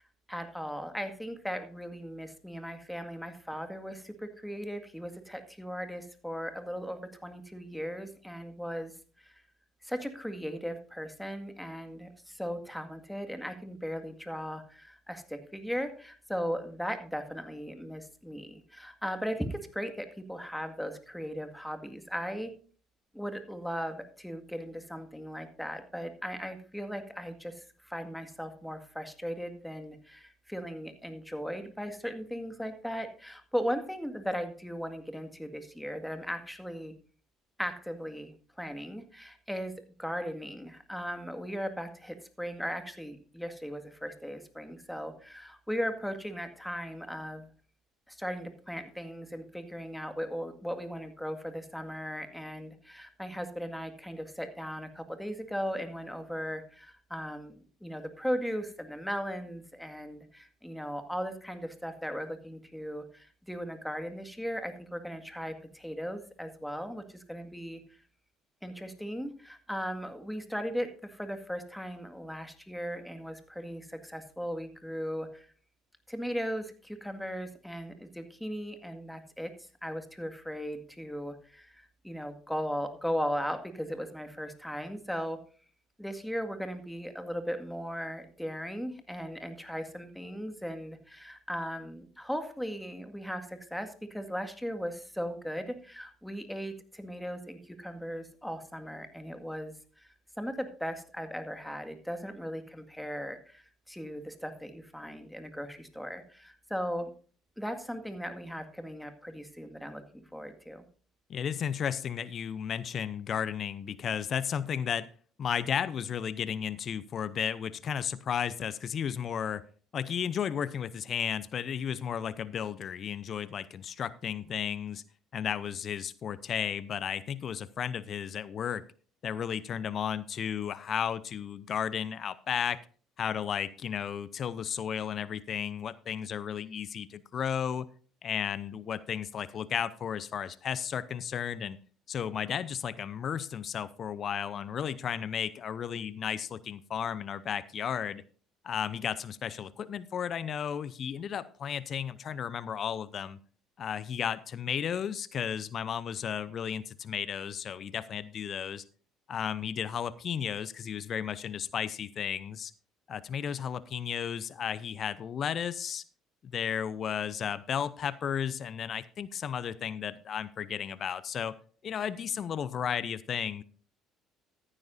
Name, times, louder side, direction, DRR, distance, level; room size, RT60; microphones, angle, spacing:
voice 1, 0.3-8.9 9.2-9.4 9.8-22.5 23.1-36.9 37.6-39.7 40.0-47.5 48.1-68.0 68.6-75.5 76.1-85.4 86.0-100.1 100.4-107.1 107.6-110.8, equal, 5° left, 7 dB, 1.9 m, -37 dB
voice 2, 111.3-115.1 115.4-119.6 119.9-125.0 125.3-128.8 129.2-132.8 133.2-137.9 138.2-141.8 142.1-148.2 148.6-153.4 153.8-158.8 159.3-162.7 163.1-166.0 166.5-171.5 171.8-173.6, left 8 dB, 50° left, 17 dB, 0.6 m, -34 dB
14.0 x 9.9 x 2.7 m, 0.41 s
hypercardioid pair, 60°, 0 cm